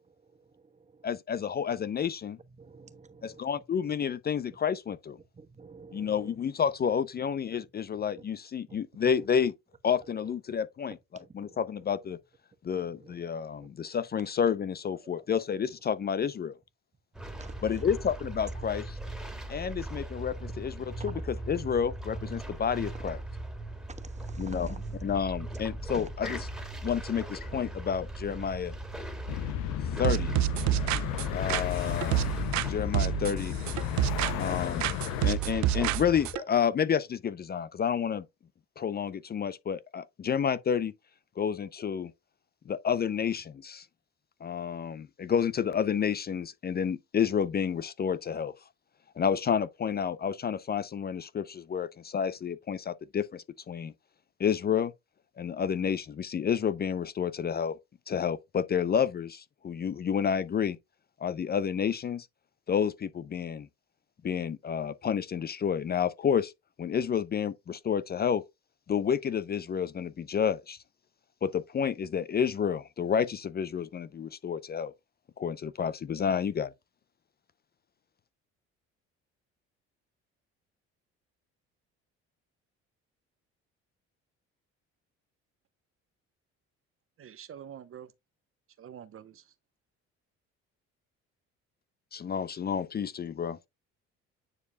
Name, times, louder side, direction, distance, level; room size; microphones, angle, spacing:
voice 1, 0.0-1.1 2.6-3.4 3.9-4.0 5.3-6.4 8.2-8.3 8.7-8.8 10.0-10.3 11.1-11.8 12.7-13.1 13.6-13.7 14.2-14.3 15.0-15.2 17.1-17.9 19.5-20.0 20.4-20.5 20.8-21.1 23.7-24.9 25.9-26.1, right 4 dB, 25° right, 1.2 m, -52 dB
voice 2, 1.0-2.4 3.2-5.2 5.9-9.5 9.8-11.0 11.3-12.2 12.6-16.6 17.6-19.0 19.5-23.2 24.4-24.8 25.0-26.5 26.8-28.7 30.0-30.3 31.3-32.4 32.6-33.6 34.4-34.8 35.2-38.2 38.8-40.9 41.4-42.1 42.7-43.9 44.4-48.5 49.2-53.9 54.4-54.9 55.4-57.8 58.1-60.8 61.2-62.3 62.7-63.7 64.2-66.5 66.8-68.4 68.9-70.8 71.4-74.9 75.4-76.7 92.1-93.6, left 7 dB, 35° left, 0.5 m, -30 dB
sound 1, 17.1-36.3, right 1 dB, ahead, 2.1 m, -39 dB
sound 2, 29.3-35.4, left 13 dB, 90° left, 0.6 m, -34 dB
sound 3, 30.0-32.7 32.9-34.5 34.8-36.4, right 15 dB, 70° right, 0.5 m, -28 dB
voice 3, 87.2-88.1 88.8-89.5, right 9 dB, 50° right, 0.9 m, -46 dB
9.7 x 4.6 x 2.3 m
supercardioid pair, 85°, 29 cm